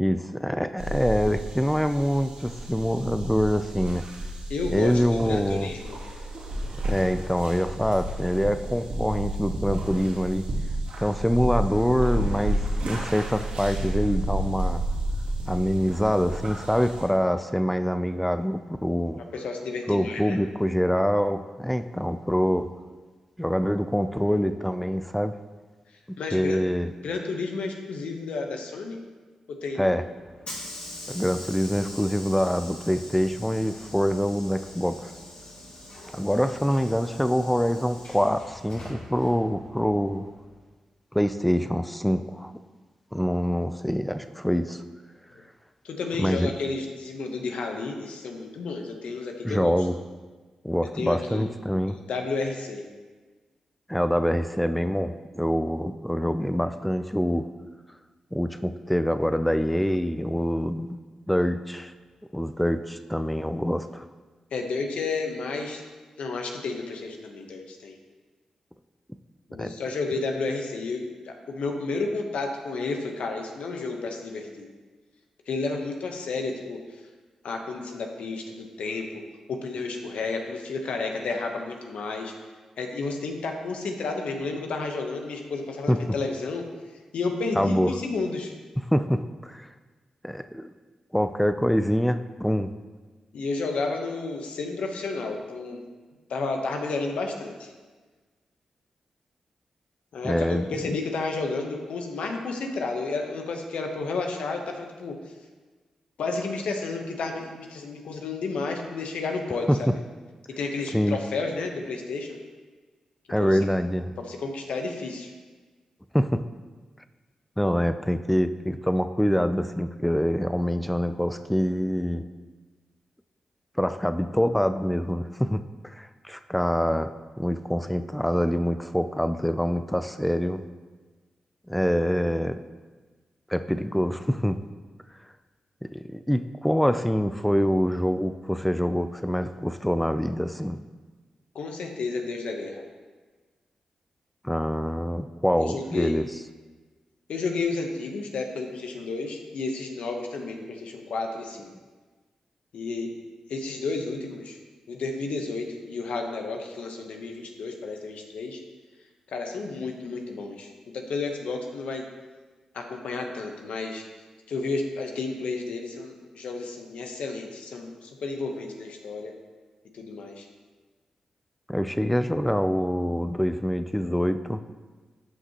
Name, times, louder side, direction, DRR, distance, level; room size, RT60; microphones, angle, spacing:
voice 1, 0.0-4.0 4.7-5.7 6.8-10.5 11.0-14.8 15.5-19.2 19.9-22.7 23.4-25.3 26.3-26.9 29.8-30.0 31.1-35.1 36.1-40.2 41.1-42.5 43.1-44.8 46.2-46.5 49.4-50.0 50.6-52.0 53.9-57.5 58.3-61.0 61.3-61.9 62.3-64.1 69.6-69.7 85.9-86.0 87.5-87.9 88.8-89.7 90.2-90.7 91.1-92.7 100.2-100.7 109.7-109.8 110.9-111.2 113.3-114.1 116.1-116.4 117.6-122.2 123.8-130.6 131.7-132.6 133.5-134.6 135.9-140.8 144.4-146.3 171.7-174.6, equal, 5° left, 10 dB, 0.5 m, -25 dB
sound 1, 0.8-17.0, right 1 dB, 75° right, 2.7 m, -31 dB
voice 2, 4.5-6.0 19.3-20.4 26.2-26.6 27.0-29.0 29.5-30.0 45.8-49.7 51.0-51.5 52.1-52.8 64.5-65.8 66.2-68.0 69.5-74.7 75.5-76.8 77.4-79.2 79.5-82.3 82.8-86.6 87.1-88.5 93.3-95.8 96.3-97.7 100.1-105.2 106.2-109.7 110.6-112.4 113.4-113.5 114.2-115.3 141.5-142.8 145.6-146.1 147.3-151.7 152.7-153.1 153.5-154.6 154.9-158.6 159.3-162.0 162.7-164.0 164.5-169.3 169.9-170.5, left 3 dB, 80° left, 3 dB, 1.0 m, -31 dB
Hiss / Sliding door, 29.8-40.6, left 1 dB, 55° left, 2.8 m, -43 dB
12.5 x 5.6 x 3.0 m, 1.3 s
supercardioid pair, 45°, 2 cm